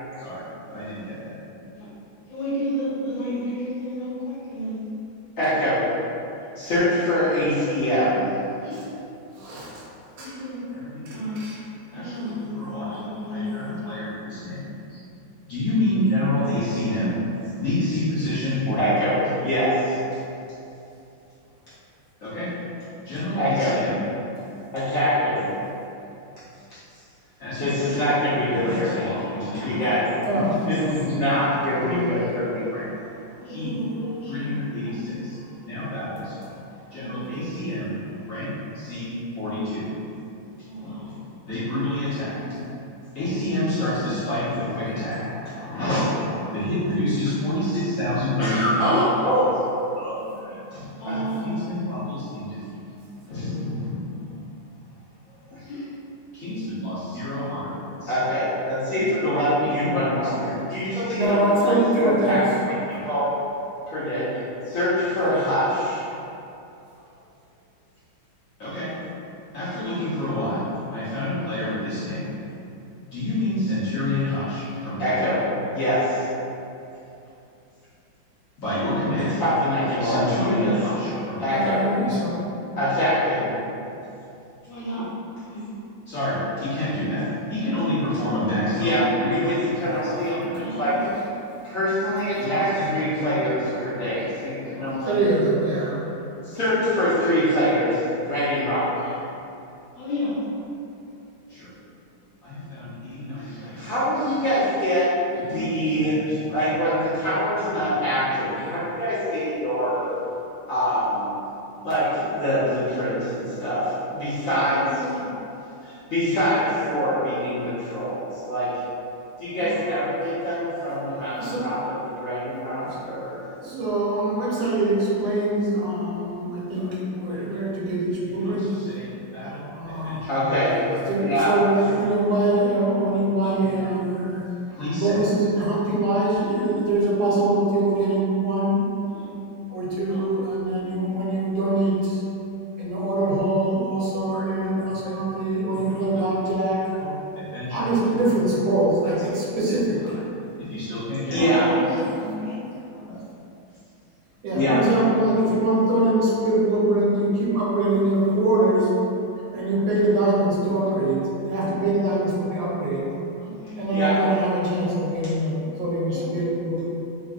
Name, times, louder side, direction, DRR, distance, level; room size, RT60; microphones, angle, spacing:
voice 1, 0.1-1.0 5.4-5.9 6.6-8.2 10.7-11.2 11.9-12.0 12.5-13.0 13.3-14.6 15.5-17.1 17.6-20.0 22.2-22.5 23.0-24.0 24.7-25.5 26.7-26.8 27.4-32.9 33.5-33.7 34.3-35.4 35.6-36.4 36.9-38.0 38.2-39.9 40.8-41.1 41.4-42.4 43.1-49.6 49.9-51.2 51.4-52.6 53.3-54.0 55.5-55.6 56.3-63.3 63.9-66.0 68.6-68.9 69.5-72.3 73.1-75.4 75.7-76.3 78.6-81.8 82.0-82.1 82.8-83.5 86.1-91.1 91.6-95.1 96.4-99.2 101.5-101.7 102.4-110.1 110.7-111.3 111.8-114.8 115.8-118.7 119.4-123.4 126.8-126.9 127.3-127.5 128.4-128.5 128.9-131.6 134.7-135.2 144.3-144.5 145.0-145.1 145.7-145.8 147.0-147.9 150.6-151.7 153.1-153.2 154.5-154.8 163.9-164.2, left 1 dB, 50° left, -13 dB, 1.0 m, -25 dB
voice 2, 2.3-4.8 8.6-8.8 10.2-10.6 11.1-11.4 11.9-14.0 29.9-30.6 31.2-31.4 33.4-35.0 36.9-37.3 40.6-41.2 42.3-42.5 44.6-44.8 48.9-49.1 51.0-51.9 55.7-55.9 84.6-85.1 85.4-85.7 90.5-91.2 99.9-100.5 112.1-112.3 114.4-115.3 116.7-116.8 119.6-119.8 139.1-139.3 140.1-140.2 149.9-150.2 151.2-153.2 159.9-160.0 163.4-163.8 166.1-166.3, equal, 75° left, -7 dB, 1.3 m, -32 dB
voice 3, 9.4-9.8 10.2-10.3 11.1-11.6 24.4-24.5 30.2-31.0 51.2-51.3 61.1-62.5 65.1-65.4 81.5-82.4 95.0-96.1 119.8-120.0 121.4-121.7 122.3-122.4 122.7-123.0 123.3-128.8 129.7-130.3 131.1-134.3 135.0-138.9 139.7-142.2 142.8-146.8 147.7-150.0 151.3-151.8 154.4-158.9 159.5-163.1 163.8-166.8, right 1 dB, 75° right, -5 dB, 1.4 m, -23 dB
3.5 x 2.5 x 2.3 m, 2.7 s
omnidirectional pair, 2.2 m